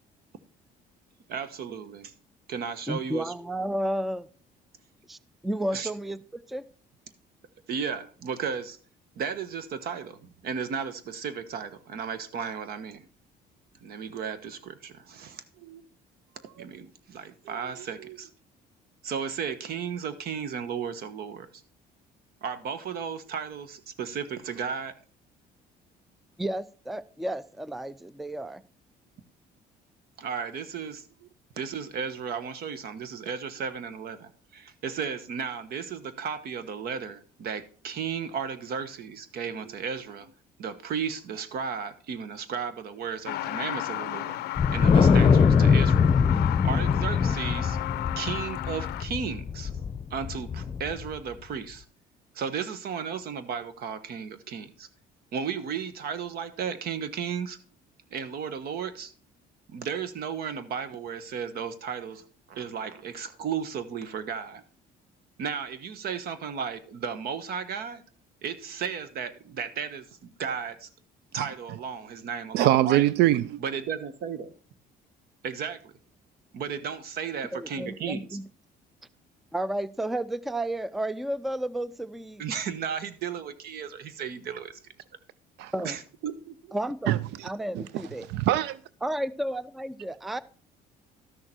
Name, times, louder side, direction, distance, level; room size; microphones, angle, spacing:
voice 1, 1.3-2.1 2.5-3.3 5.7-5.9 7.7-8.8 9.2-13.1 13.8-15.8 16.4-18.3 19.0-21.5 22.4-24.9 30.2-31.3 31.6-40.3 40.6-44.4 44.7-46.3 46.6-47.8 48.2-49.7 50.1-51.8 52.3-54.9 55.3-57.6 58.1-59.1 59.7-62.2 62.5-64.6 65.4-68.0 68.4-70.9 71.3-73.0 73.6-74.5 75.4-75.9 76.5-78.4 82.4-84.8 85.8-86.8, right 7 dB, 65° right, 1.2 m, -34 dB
voice 2, 2.9-4.3 5.1-6.2 6.5-6.6 26.4-28.6 77.5-78.4 79.5-82.5 85.7-86.0 86.7-87.2 87.4-88.3 89.0-90.4, right 1 dB, ahead, 0.4 m, -32 dB
Truck, 43.3-49.0, left 16 dB, 70° left, 0.5 m, -34 dB
Wind, 44.6-51.1, left 6 dB, 30° left, 0.7 m, -22 dB
voice 3, 72.5-73.6 85.6-85.7 87.1-87.5 87.7-88.0 88.3-88.8, right 14 dB, 80° right, 0.4 m, -23 dB
12.5 x 6.6 x 4.4 m
cardioid pair, 110°, 17 cm